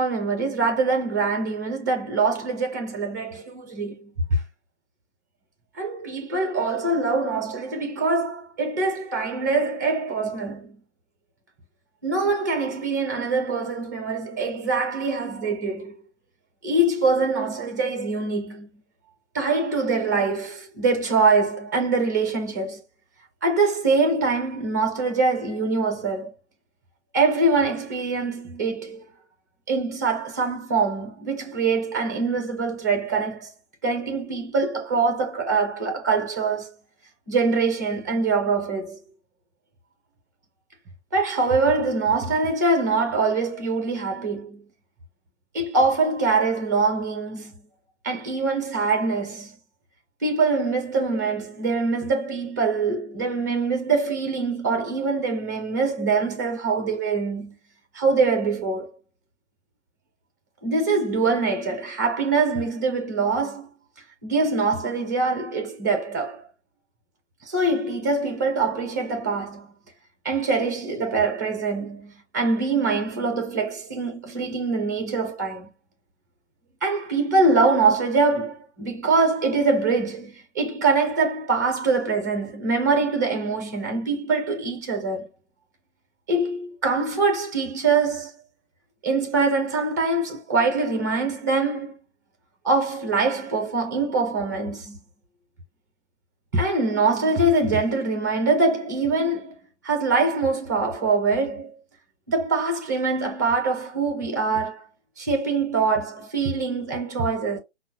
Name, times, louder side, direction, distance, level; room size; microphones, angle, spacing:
voice 1, 0.0-4.4 5.8-10.8 12.0-16.0 16.6-18.7 19.3-22.8 23.4-26.3 27.1-29.1 29.7-33.5 33.8-36.7 37.3-39.0 41.1-44.7 45.5-47.6 48.0-49.6 50.2-57.6 57.9-58.9 60.6-63.7 64.2-66.4 67.4-69.7 70.2-75.7 76.8-85.3 86.3-88.3 89.0-92.0 92.6-95.0 96.5-99.5 99.8-101.7 102.3-104.8 105.2-107.6, right 3 dB, 15° right, 0.5 m, -24 dB
5.4 x 2.3 x 2.7 m
figure-of-eight pair, 135°, 35 cm